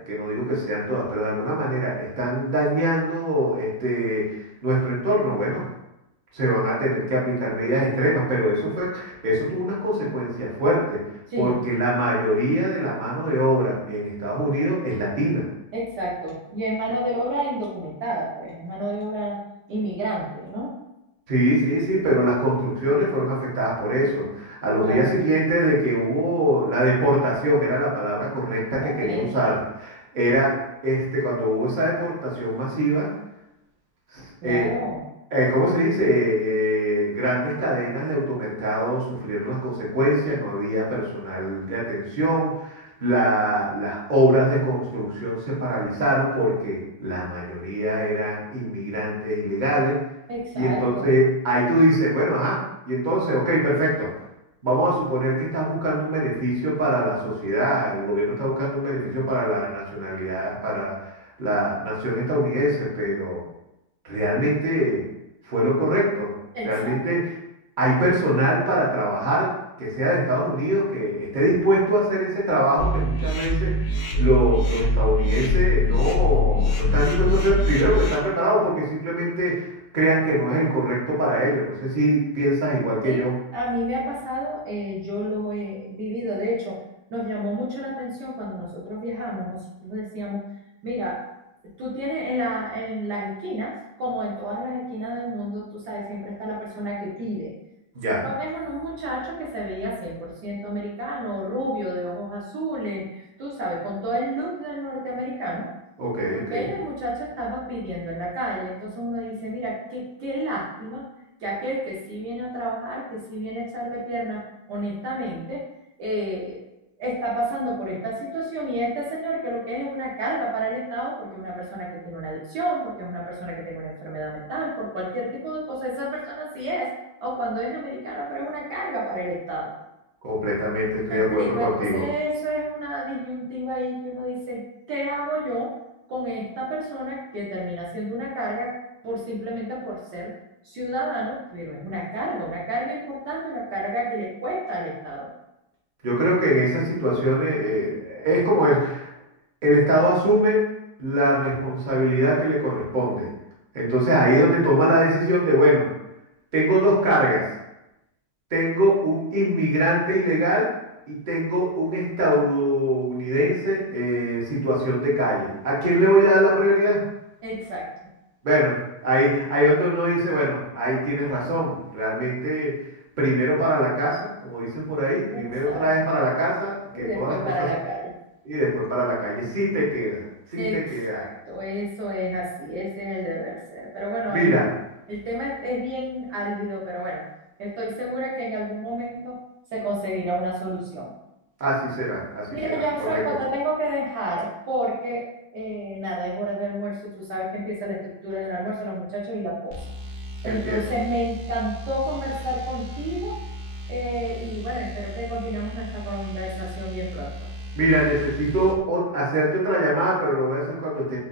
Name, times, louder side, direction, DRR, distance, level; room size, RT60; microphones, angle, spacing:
voice 1, 0.1-5.6 6.3-11.0 11.4-15.4 21.3-30.5 30.8-33.1 34.1-34.7 35.3-50.0 50.5-54.1 54.6-63.5 64.0-65.1 65.4-66.3 66.6-67.2 67.8-69.5 69.8-73.7 74.1-83.4 97.9-98.3 106.0-106.7 130.2-132.0 146.0-149.1 149.6-150.6 151.0-153.3 153.7-155.9 156.5-157.4 158.5-160.7 161.1-167.0 168.4-168.8 169.0-172.8 173.2-177.7 178.4-180.2 180.5-181.2 184.3-184.6 191.6-192.5 193.1-193.2 200.4-200.8 207.7-211.2, right 1 dB, 40° right, -5 dB, 0.7 m, -23 dB
voice 2, 15.7-19.4 19.7-20.7 24.8-25.2 28.8-29.3 34.4-35.0 50.3-51.1 66.5-67.0 83.0-83.2 83.5-86.8 87.1-90.5 90.8-91.2 91.8-97.5 98.2-105.7 106.3-111.0 111.4-114.4 114.7-115.6 116.0-116.6 117.0-126.9 127.2-129.7 131.1-134.6 134.9-135.7 136.1-138.7 139.0-140.3 140.6-145.3 167.4-167.9 175.3-175.9 176.9-178.1 180.6-184.7 185.1-187.2 187.6-189.4 189.7-191.1 192.5-195.2 195.5-199.7 200.4-203.4 203.9-207.5, right 1 dB, 60° right, -5 dB, 1.5 m, -30 dB
sound 1, 72.8-78.1, left 2 dB, 70° left, 1.2 m, -22 dB
sound 2, 199.7-208.8, equal, 75° right, 0.9 m, -36 dB
4.4 x 2.4 x 2.5 m, 0.89 s
omnidirectional pair, 2.1 m